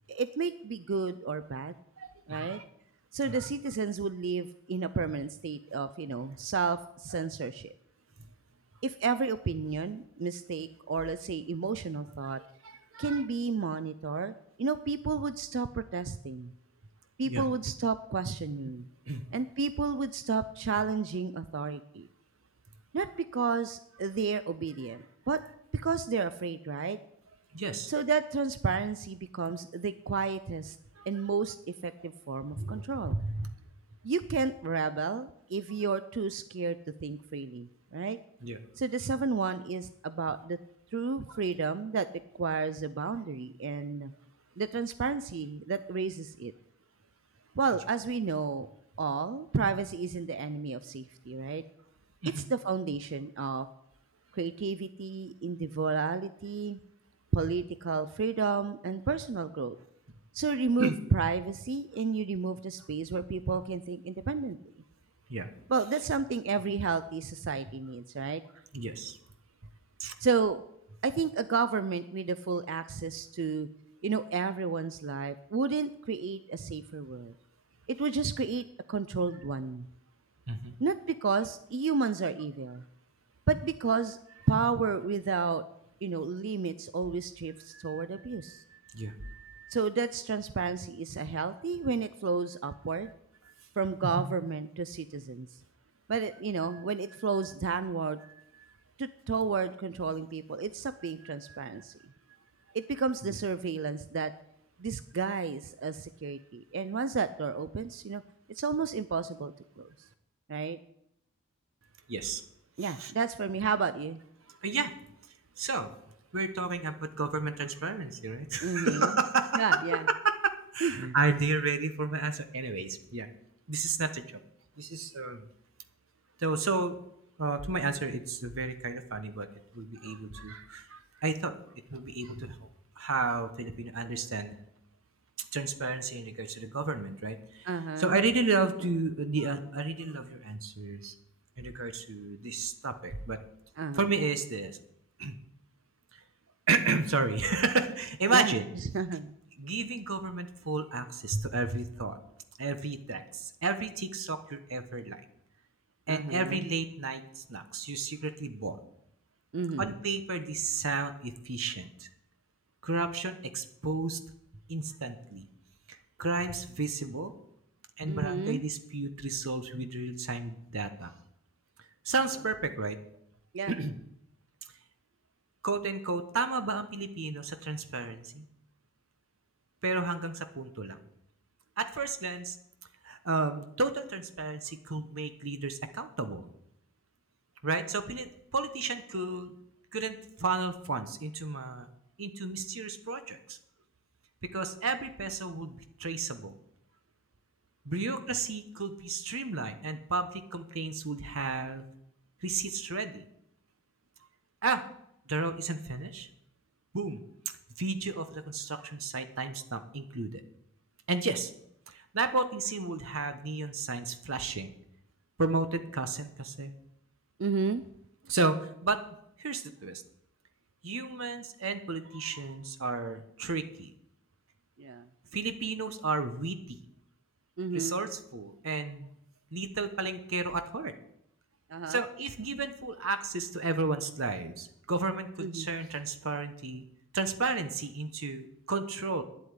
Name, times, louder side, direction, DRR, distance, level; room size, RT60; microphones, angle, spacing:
voice 1, 0.1-1.7 2.3-2.6 3.1-7.7 8.8-12.4 13.0-16.5 17.2-18.8 19.3-22.1 22.9-25.4 25.7-27.0 27.9-30.8 31.1-33.2 34.0-38.2 38.8-40.6 40.9-42.1 42.4-44.1 44.6-46.5 47.6-48.7 49.0-51.6 52.3-53.7 54.3-56.8 57.3-59.8 60.3-64.6 65.7-68.4 70.2-70.6 71.0-73.7 74.0-77.3 77.9-79.9 80.8-82.8 83.5-84.2 84.5-85.6 86.0-88.6 89.7-93.1 93.8-95.5 96.1-98.2 99.0-101.9 102.7-104.3 104.8-108.2 108.5-109.9 110.5-110.8 112.8-114.2 118.6-119.1 119.5-120.0 120.8-121.2 137.6-138.2 143.8-144.0 148.3-148.6 148.9-149.3 156.1-156.6 159.5-159.9 168.0-168.6 169.7-169.8 173.5-173.8 217.4-217.8 224.8-225.1 227.6-228.0 231.7-232.0 235.4-235.7, right 5 dB, 65° right, 14 dB, 0.5 m, -32 dB
voice 2, 2.0-2.6 3.3-3.5 12.6-13.2 17.3-17.4 19.1-19.2 27.5-27.9 31.0-31.1 32.6-33.5 38.4-38.6 52.2-52.5 60.8-61.0 65.3-65.5 68.7-69.2 70.0-70.1 80.5-80.7 87.7-88.0 88.5-88.6 88.9-89.8 94.0-94.2 101.3-101.7 112.1-112.4 112.8-113.1 114.6-114.9 115.6-115.9 116.3-119.8 120.2-123.3 123.7-124.2 124.8-125.4 126.4-127.0 127.4-129.5 129.7-131.5 131.9-132.6 133.0-134.5 135.5-137.7 138.0-141.1 141.6-143.4 143.9-144.8 145.2-145.3 146.7-148.7 149.6-152.2 152.6-155.2 156.1-158.8 159.8-162.1 162.8-164.2 164.7-165.4 166.2-167.3 168.0-171.1 172.0-173.0 173.7-173.9 175.6-178.4 179.8-181.0 181.8-182.6 183.0-186.5 187.6-189.5 189.9-191.9 192.2-193.6 194.5-196.5 197.8-201.8 202.4-203.2 204.6-204.8 205.3-206.3 206.9-207.2 207.8-210.4 211.1-211.5 211.9-214.7 215.4-216.7 218.3-219.0 219.4-220.0 220.8-223.9 225.3-226.8 227.7-229.1 229.5-230.9 231.9-236.8 237.1-239.2, right 4 dB, 90° right, 11 dB, 1.2 m, -32 dB
9.8 x 8.3 x 9.6 m, 0.75 s
head